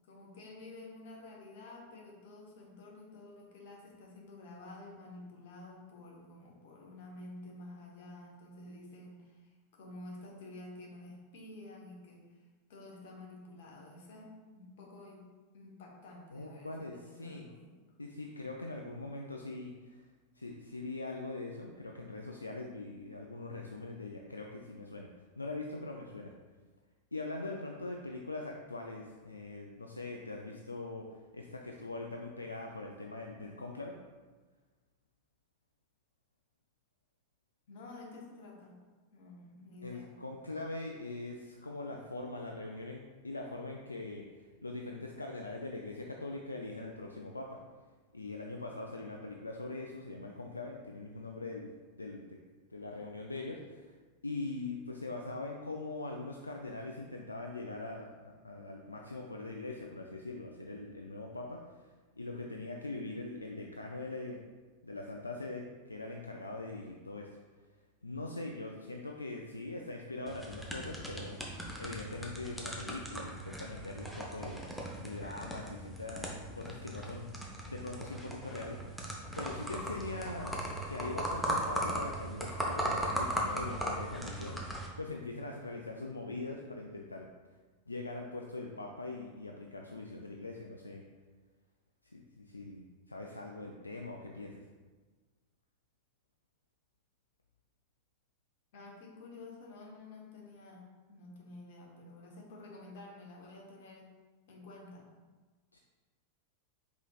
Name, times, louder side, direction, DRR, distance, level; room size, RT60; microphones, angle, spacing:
voice 1, 0.0-15.3 15.5-17.7 37.7-38.8 39.1-40.2 98.7-104.1 104.5-105.1, left 2 dB, 55° left, -1 dB, 1.0 m, -50 dB
voice 2, 16.3-17.5 18.0-20.1 20.3-25.1 25.4-26.3 27.1-34.0 39.8-47.6 48.1-51.7 52.0-52.4 52.7-54.0 54.2-64.4 64.8-67.3 68.0-71.4 71.8-74.6 75.0-77.3 77.6-80.6 80.9-87.3 87.9-91.0 92.1-94.6 105.7-105.8, left 2 dB, 80° left, 1 dB, 0.3 m, -42 dB
sound 1, 70.3-84.9, right 1 dB, ahead, 0.7 m, -38 dB
4.9 x 3.8 x 2.3 m, 1.3 s
figure-of-eight pair, 90°, 0 cm